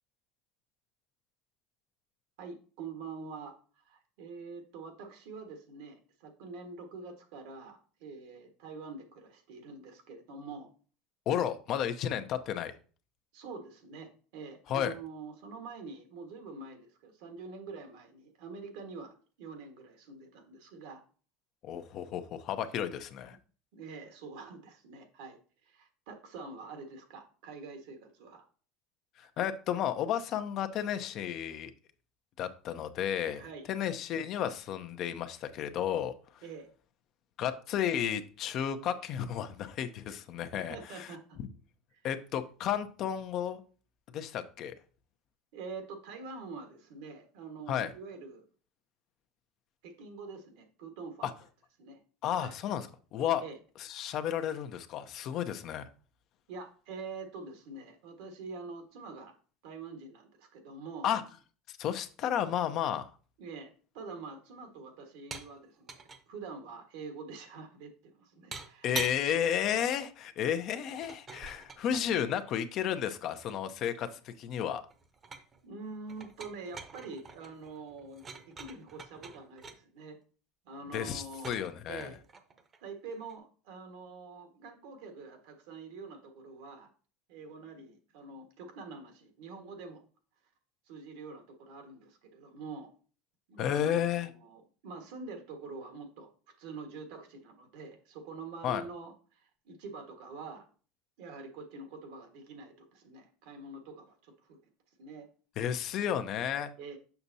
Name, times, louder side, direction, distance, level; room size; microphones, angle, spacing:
voice 1, 2.4-10.7 13.3-21.0 23.7-28.5 33.3-33.7 36.4-36.7 40.5-41.4 41.9-42.0 45.5-48.4 49.8-51.3 51.8-52.0 52.4-52.6 53.4-53.6 56.5-59.3 59.6-61.1 63.4-66.0 66.3-68.9 75.6-80.2 80.6-81.6 81.9-82.2 82.8-86.9 87.3-90.0 90.9-92.9 93.5-96.3 96.6-100.6 101.2-104.6 105.0-105.3 106.8-107.0, right 4 dB, 75° right, 1.5 m, -46 dB
voice 2, 11.3-12.7 14.7-14.9 21.6-23.4 29.2-31.7 32.4-33.4 33.7-36.1 37.4-41.1 42.0-43.6 44.1-44.7 47.7-47.9 51.2-51.3 52.2-53.4 53.8-55.9 61.0-61.2 61.7-63.1 68.8-74.8 80.9-82.1 93.6-94.3 98.6-98.8 105.6-106.7, left 9 dB, 55° left, 0.7 m, -32 dB
sound 1, 65.3-65.5 65.8-66.2 68.5-69.2 71.0-72.1 73.1-74.3 74.7-75.6 76.1-79.8 81.3-83.3, right 4 dB, 30° right, 0.9 m, -44 dB
6.8 x 5.9 x 2.7 m
hypercardioid pair, 90°, 0 cm